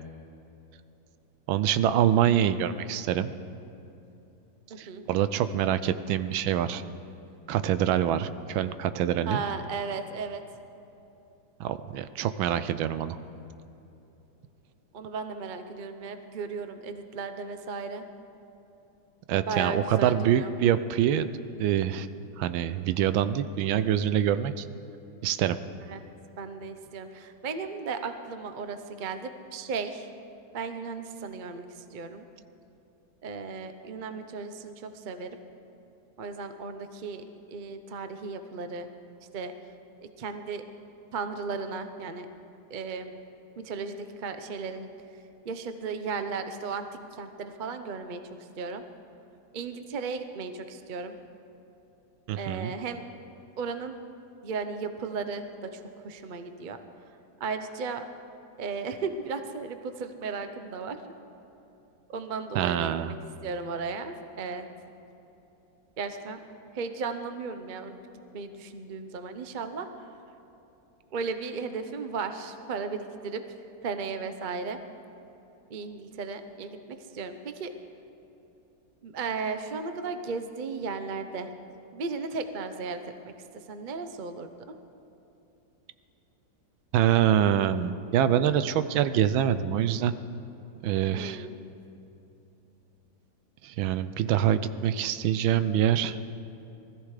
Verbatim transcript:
Onun dışında Almanya'yı görmek isterim. Hı hı. Orada çok merak ettiğim bir şey var. Katedral var. Köln Katedrali. Ha, evet evet. Ya, çok merak ediyorum onu. Onu ben de merak ediyorum. Hep görüyorum editlerde vesaire. Evet, Bayağı yani o güzel kadar duruyor. büyük bir yapıyı e, hani videodan değil dünya gözüyle görmek isterim. Evet, ben de istiyorum. Benim de aklıma orası geldi. Şey, ben Yunanistan'ı görmek istiyorum. Ee, Yunan mitolojisini çok severim. O yüzden oradaki e, tarihi yapıları, işte e, kendi tanrılarına yani e, mitolojideki ka- şeylerin yaşadığı yerler, işte o antik kentleri falan görmeyi çok istiyorum. İngiltere'ye gitmeyi çok istiyorum. Hı Ee, hı. Hem oranın yani yapıları da çok hoşuma gidiyor. Ayrıca e, biraz Harry Potter merakım da var. Ondan dolayı da gitmek Ha. istiyorum oraya. Evet. Gerçekten heyecanlanıyorum ya gitmeyi düşündüğüm zaman. İnşallah öyle bir hedefim var. Para biriktirip seneye vesaire bir İngiltere'ye gitmek istiyorum. Peki e, şu ana kadar gezdiğin yerlerde birini tekrar ziyaret etmek istesen neresi olurdu? Ha. Ya ben öyle çok yer gezemedim o yüzden e, Hmm. yani bir daha gitmek isteyeceğim bir yer.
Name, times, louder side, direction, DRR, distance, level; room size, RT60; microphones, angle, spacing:
voice 1, 1.5-3.3 4.8-6.8 7.5-9.4 11.6-13.2 19.3-21.3 21.6-22.1 22.4-24.6 25.2-25.6 52.3-52.7 62.5-63.1 86.9-90.1 90.8-91.5 93.6-96.2, right 10 dB, 85° right, 12 dB, 1.4 m, -25 dB
voice 2, 4.7-5.0 9.3-10.4 14.9-18.1 19.5-20.5 25.9-26.0 26.4-30.1 30.5-32.3 33.2-35.4 36.2-38.9 39.3-39.5 40.2-40.6 41.1-42.3 42.7-43.1 43.6-44.9 45.4-46.9 47.2-48.2 48.6-48.8 49.5-51.2 52.4-53.0 53.6-54.0 54.4-56.8 57.4-58.0 58.6-61.0 62.1-63.2 63.4-64.7 66.0-66.4 66.7-68.0 68.3-70.1 71.1-74.8 75.7-77.7 79.0-81.5 81.9-83.3 83.7-84.7 91.1-91.5, right 4 dB, 60° right, 8 dB, 0.5 m, -35 dB
20.0 x 14.0 x 4.9 m, 2.9 s
omnidirectional pair, 2.1 m